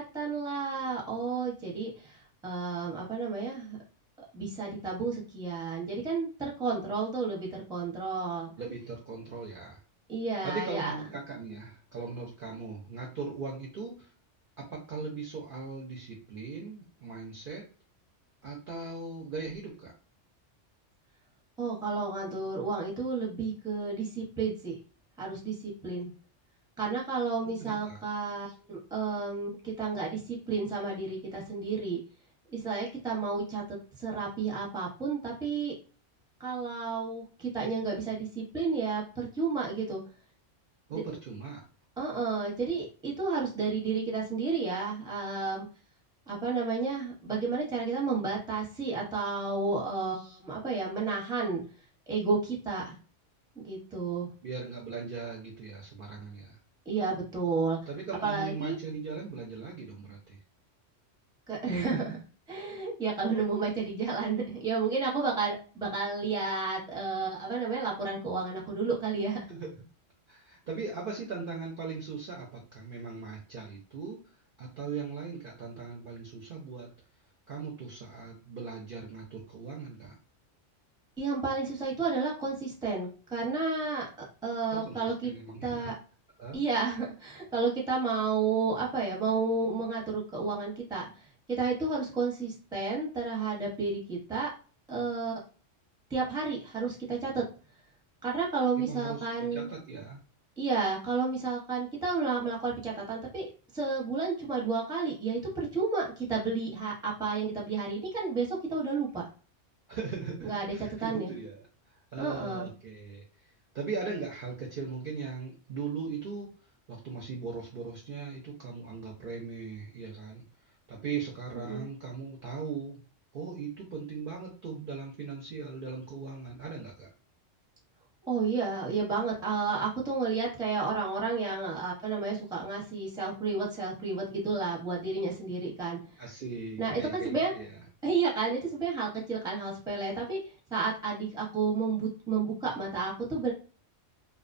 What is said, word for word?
Kelihatan lah, oh jadi, mmm, apa namanya, bisa ditabung sekian, jadi kan terkontrol tuh, lebih terkontrol. Lebih terkontrol ya. Tapi Iya, kalau menurut ya. Kakak nih ya, kalau menurut kamu, ngatur uang itu apakah lebih soal disiplin, mindset, atau gaya hidup, Kak? Oh, kalau ngatur uang itu lebih ke disiplin sih, harus disiplin. Karena kalau Oh, kenapa? misalkan, mmm, kita nggak disiplin sama diri kita sendiri, istilahnya kita mau catat serapih apapun, tapi kalau kitanya nggak bisa disiplin, ya percuma gitu. Oh, Ja percuma? heeh, jadi itu harus dari diri kita sendiri ya, mmm, apa namanya, bagaimana cara kita membatasi atau, mmm, apa ya, menahan ego kita, gitu. Biar nggak belanja gitu ya, sembarangan ya. Iya betul, Tapi kalau nemu apalagi macan di jalan, belanja lagi dong berarti? ke ya kalau nemu macan di jalan, ya mungkin aku bakal bakal lihat, eee, apa namanya, laporan keuangan aku dulu kali ya. Tapi apa sih tantangan paling susah? Apakah memang macan itu atau yang lain, Kak, tantangan paling susah buat kamu tuh saat belajar ngatur keuangan, Kak? Yang paling susah itu adalah konsisten, karena, e eee, Oh, kalau konsisten emangnya ya? kita Heeh. iya, kalau kita mau, apa ya, mau mengatur keuangan kita, kita itu harus konsisten terhadap diri kita, eee, tiap hari harus kita catat. Karena kalau Memang harus misalkan dicatat ya? iya, kalau misalkan kita mela melakukan pencatatan, tapi sebulan cuma dua kali, ya itu percuma kita beli ha apa yang kita beli hari ini kan besok kita udah lupa. Nggak ada catatannya. Gitu ya? Heeh. Oh, oke. Tapi ada nggak hal kecil mungkin yang dulu itu waktu masih boros-borosnya itu kamu anggap remeh, ya kan? Tapi Mhm. sekarang kamu tahu, oh itu penting banget tuh dalam finansial, dalam keuangan. Ada nggak, Kak? Oh iya, iya banget, eee, aku tuh ngelihat kayak orang-orang yang, apa namanya, suka ngasih self reward self reward gitulah buat dirinya sendiri kan. Asik, Nah itu kayak kan kayak gitu sebenarnya ya. iya kan, itu sebenarnya hal kecil kan, hal sepele, tapi saat adik aku membut membuka mata aku tuh ber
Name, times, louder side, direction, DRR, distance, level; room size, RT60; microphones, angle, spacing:
voice 1, 0.0-3.8 4.3-8.5 10.1-10.9 21.6-24.7 25.2-26.1 26.8-32.0 32.5-35.7 36.4-40.0 40.9-41.0 42.0-45.7 46.3-51.6 52.1-52.9 53.6-54.3 56.9-57.8 58.2-58.8 61.5-62.2 62.5-69.4 81.2-84.1 84.4-85.3 85.6-85.9 86.5-91.0 91.6-94.5 94.9-95.4 96.1-97.4 98.2-99.7 100.6-103.4 103.7-109.2 110.4-110.7 111.0-111.3 112.2-112.7 121.6-121.8 128.3-136.2 136.8-137.5 138.0-140.4 140.7-143.5, right 4 dB, 5° right, -3 dB, 0.6 m, -31 dB
voice 2, 8.6-9.8 10.4-14.1 14.6-17.6 18.4-19.9 27.5-28.0 40.9-41.6 54.4-56.6 57.9-60.4 69.5-69.8 70.3-74.2 74.6-76.9 77.5-80.2 84.7-85.9 86.4-86.6 98.8-100.2 109.9-111.7 112.1-113.2 113.7-116.5 116.9-120.4 120.9-123.0 123.3-127.1 136.2-137.7, right 5 dB, 60° right, -1 dB, 0.6 m, -39 dB
2.5 x 2.1 x 2.5 m, 0.37 s
omnidirectional pair, 1.3 m